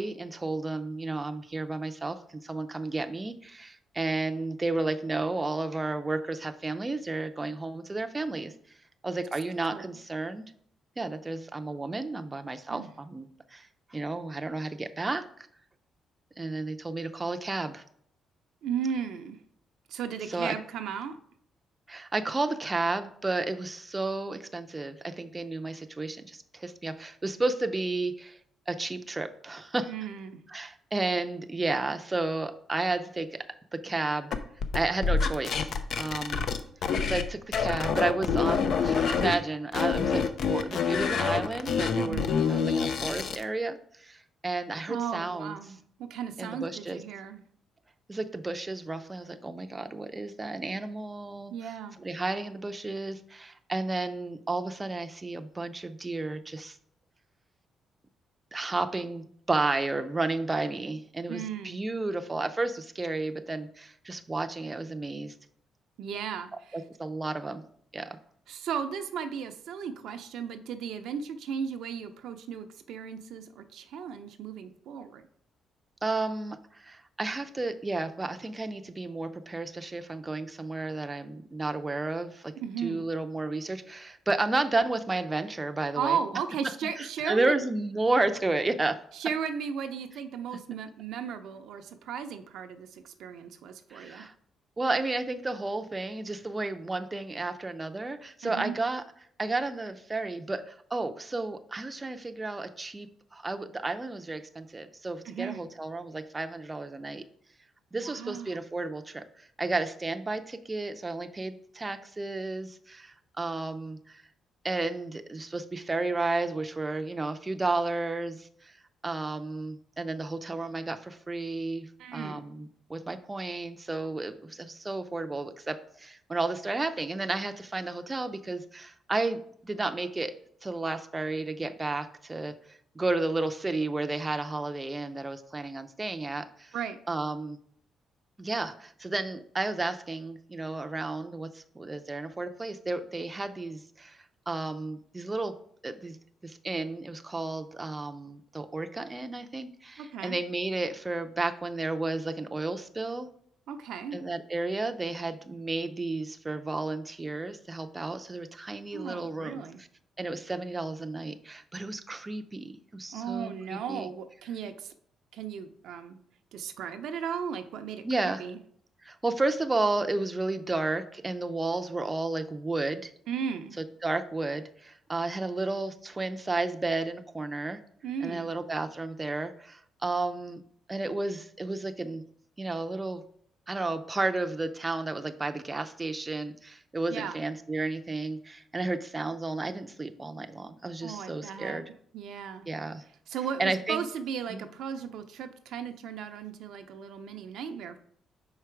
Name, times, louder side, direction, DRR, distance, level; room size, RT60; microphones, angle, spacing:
voice 1, 0.0-8.5 9.0-10.4 11.0-15.2 16.4-17.8 20.3-20.5 21.9-28.4 28.7-29.9 30.5-34.3 34.7-36.5 37.1-42.2 42.5-45.6 46.4-47.0 48.1-51.5 52.0-56.8 58.5-65.3 66.7-67.6 67.9-68.2 76.0-82.5 82.8-86.2 87.0-89.0 93.9-94.3 94.8-99.0 99.4-107.2 107.9-114.2 114.6-118.7 119.0-136.7 137.1-137.6 138.4-144.2 144.5-145.6 145.8-146.2 146.4-153.3 154.1-159.9 160.2-164.1 168.0-168.4 169.0-173.1 173.8-177.8 178.2-180.6 180.9-182.2 182.6-183.2 183.7-191.8 192.7-193.0 193.6-194.0 194.5-194.6, right 2 dB, 20° right, 7 dB, 0.5 m, -32 dB
voice 2, 9.7-10.0 12.7-12.9 18.6-19.4 19.9-21.2 29.9-30.4 42.0-42.3 44.9-47.4 51.5-52.0 61.3-61.8 66.0-66.8 68.5-75.3 82.6-83.0 85.9-87.6 89.1-94.3 98.4-98.7 105.2-105.6 107.9-108.6 122.0-122.5 136.7-137.0 150.0-150.4 153.7-154.2 158.9-159.8 163.1-164.9 165.3-166.2 166.5-168.6 173.3-173.8 178.0-178.5 187.1-187.4 191.0-191.8 192.1-192.7 193.3-198.0, right 7 dB, 80° right, 7 dB, 0.6 m, -36 dB
sound 1, 34.3-37.3 37.5-39.4 39.7-43.4, left 6 dB, 60° left, 0.6 m, -27 dB
5.8 x 4.8 x 4.5 m, 0.64 s
cardioid pair, 90°, 0 cm